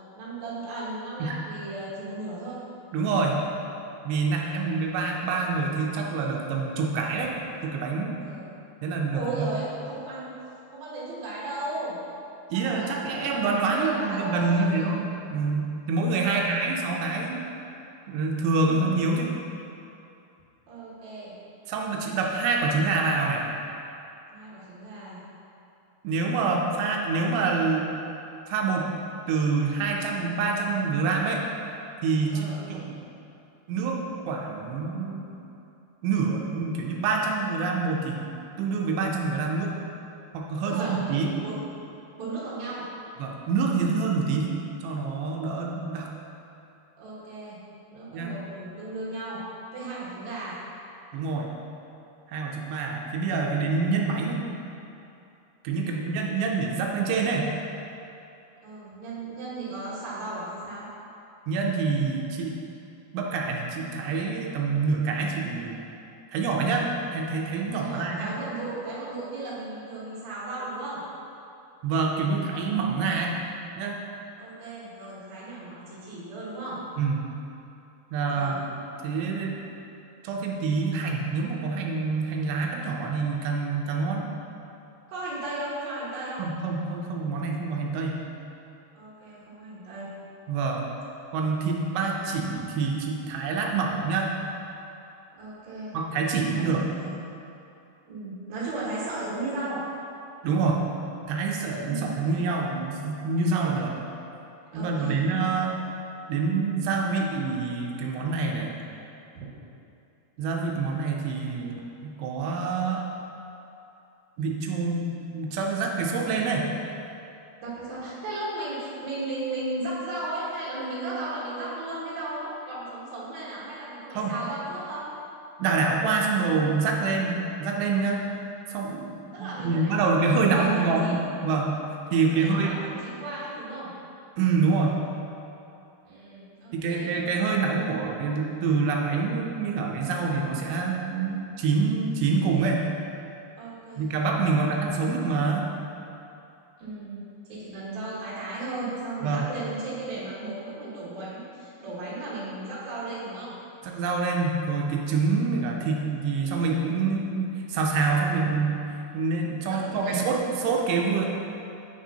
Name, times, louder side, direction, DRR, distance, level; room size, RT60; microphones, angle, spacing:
voice 1, 0.1-2.6 4.5-4.7 8.2-8.5 9.1-10.3 10.7-12.0 12.7-15.0 16.2-16.6 18.6-18.9 20.7-21.3 24.3-25.2 32.2-32.9 40.6-41.6 42.2-42.8 47.0-47.6 47.9-49.4 49.7-50.6 55.7-56.0 58.6-60.9 67.7-71.0 74.4-76.8 78.3-78.6 85.1-86.5 88.9-90.1 95.3-96.0 96.5-97.1 98.1-99.8 101.9-102.2 104.7-105.2 109.3-109.5 117.6-125.1 129.3-131.3 132.0-133.9 136.0-137.2 143.6-144.9 146.8-147.2 147.5-153.5 159.6-160.2, right 2 dB, 55° right, -8 dB, 2.4 m, -35 dB
voice 2, 2.9-3.4 4.0-7.3 7.6-8.2 8.8-9.5 12.5-15.0 15.3-17.4 18.1-19.3 21.7-23.4 26.0-27.9 28.5-28.9 29.3-31.4 32.0-33.0 33.7-34.0 34.3-35.4 36.0-39.7 40.3-41.3 43.2-44.6 44.8-46.1 48.1-48.3 51.1-51.5 52.3-54.4 55.6-57.5 61.5-62.6 63.1-65.8 66.3-68.3 71.8-73.3 73.8-74.0 77.0-77.2 78.1-78.7 79.0-79.6 80.2-84.2 86.4-88.2 90.5-90.9 91.3-94.3 95.9-96.9 100.4-100.8 101.3-104.0 104.7-105.8 106.3-108.7 110.4-113.1 114.4-116.7 124.1-124.3 125.6-128.2 128.7-131.7 132.1-132.8 134.4-135.0 136.7-142.9 144.0-145.7 149.2-149.5 153.8-158.8 159.1-161.3, right 4 dB, 90° right, 0 dB, 2.8 m, -26 dB
8.8 x 6.0 x 2.8 m, 2.8 s
omnidirectional pair, 4.7 m